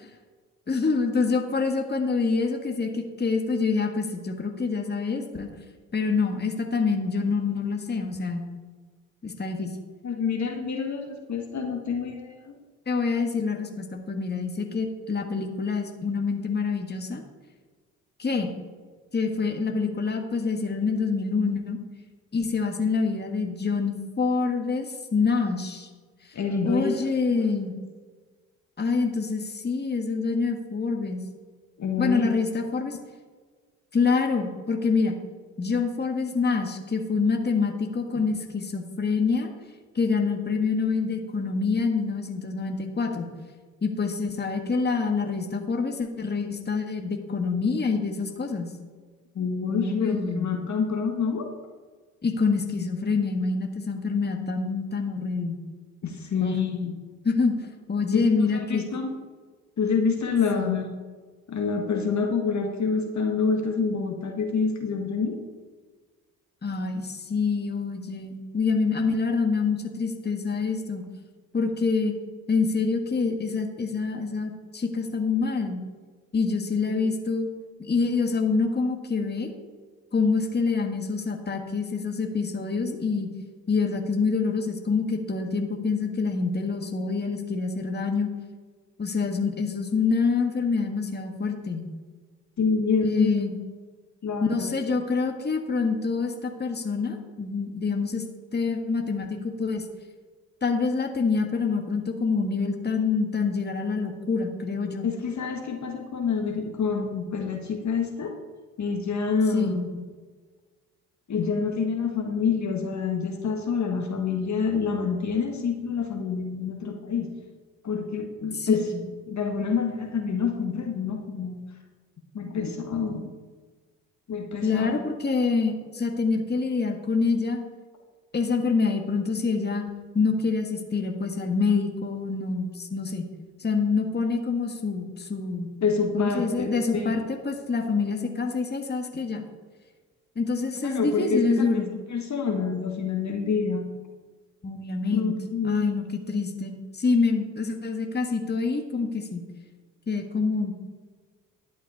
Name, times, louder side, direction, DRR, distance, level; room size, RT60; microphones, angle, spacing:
voice 1, 0.7-5.5 5.9-8.5 9.2-9.7 12.9-17.2 18.2-18.5 19.1-21.8 22.3-25.9 26.6-27.7 28.8-31.2 32.0-33.0 33.9-35.2 35.6-39.5 39.9-43.3 43.8-48.7 49.7-50.5 52.2-55.6 56.4-56.5 57.2-57.5 57.9-58.8 60.5-60.7 66.6-71.0 71.5-72.1 72.5-75.8 76.3-77.5 77.8-79.5 80.1-83.3 83.7-88.3 89.0-91.9 93.0-93.6 94.4-98.2 98.5-99.9 100.6-105.1 109.5-109.8 118.5-119.0 124.6-127.6 128.3-129.9 130.1-133.3 133.6-135.7 136.1-139.4 140.3-141.9 144.6-145.3 145.6-149.4 150.1-150.7, left 4 dB, 25° left, 3 dB, 1.6 m, -26 dB
voice 2, 10.0-12.5 26.3-27.4 31.8-32.3 49.3-51.5 56.0-56.9 58.1-58.2 58.7-59.1 59.8-60.8 61.5-65.4 76.9-77.0 92.6-93.3 94.2-94.7 105.0-108.3 108.8-110.0 111.3-117.3 117.8-121.6 122.3-123.2 124.3-125.1 135.8-137.2 140.8-143.8 145.1-145.9, left 5 dB, 45° left, 3 dB, 1.6 m, -27 dB
11.5 x 8.1 x 4.8 m, 1.4 s
hypercardioid pair, 55°, 39 cm